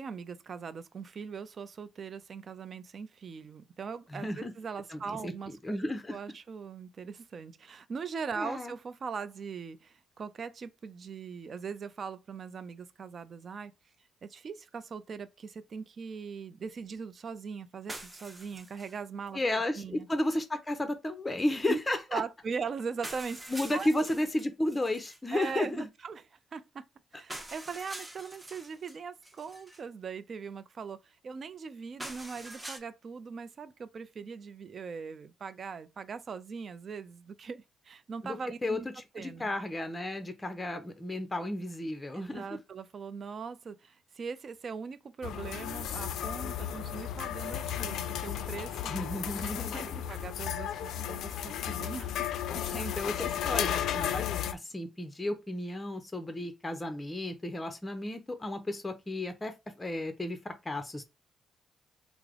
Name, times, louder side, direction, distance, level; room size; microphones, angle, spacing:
voice 1, 0.0-13.7 14.2-19.4 19.8-20.1 21.7-21.8 22.1-24.1 25.3-26.2 26.5-26.8 27.1-38.9 39.1-39.5 42.1-49.3 49.7-52.5, right 5 dB, 45° right, 0.4 m, -40 dB
voice 2, 4.1-4.5 4.9-5.3 5.6-6.2 8.4-8.7 19.3-22.2 23.5-25.9 38.2-38.8 39.2-42.6 48.9-50.0 52.7-54.3 54.5-61.0, left 1 dB, 15° left, 0.6 m, -33 dB
sound 1, 17.9-19.0 19.3-19.4 21.4-21.5 22.4-22.5 23.0-25.2 27.3-29.0 29.2-29.8 32.0-32.8, right 1 dB, 15° right, 0.8 m, -45 dB
sound 2, 45.2-54.5, left 10 dB, 80° left, 0.3 m, -34 dB
3.2 x 2.0 x 3.6 m
cardioid pair, 90°, 0 cm